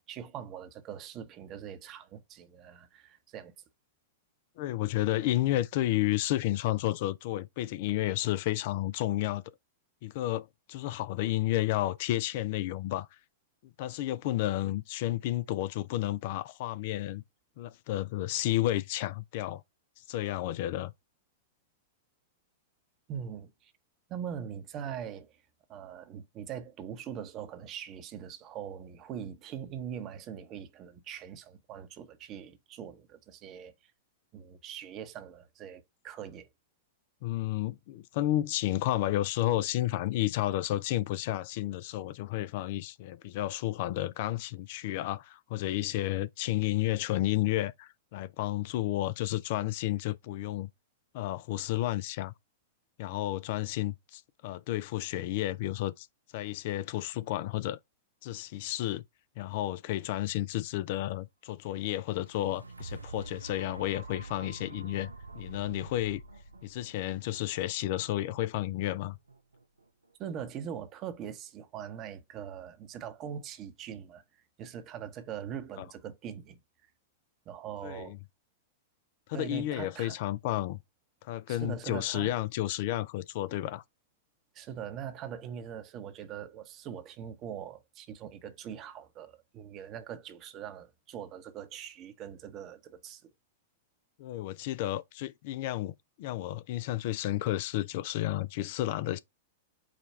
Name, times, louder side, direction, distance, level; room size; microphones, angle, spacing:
voice 1, 0.1-3.5 23.1-23.7 24.1-25.3 25.7-33.7 34.3-36.5 70.2-74.2 74.6-76.6 77.5-78.1 79.3-80.2 81.5-82.3 84.5-93.3, right 8 dB, 35° right, 0.8 m, -42 dB
voice 2, 4.6-9.4 10.0-13.2 13.8-17.2 17.6-19.6 20.0-20.9 37.2-50.7 51.1-52.3 53.0-56.1 56.3-57.8 58.2-59.0 59.4-66.2 66.6-69.2 77.8-78.2 79.3-80.8 81.2-83.8 94.2-99.2, left 14 dB, 50° left, 0.3 m, -31 dB
sound 1, 62.0-70.0 70.6-70.7, right 3 dB, 80° right, 0.5 m, -47 dB
4.9 x 2.3 x 4.2 m
figure-of-eight pair, 100°, 0 cm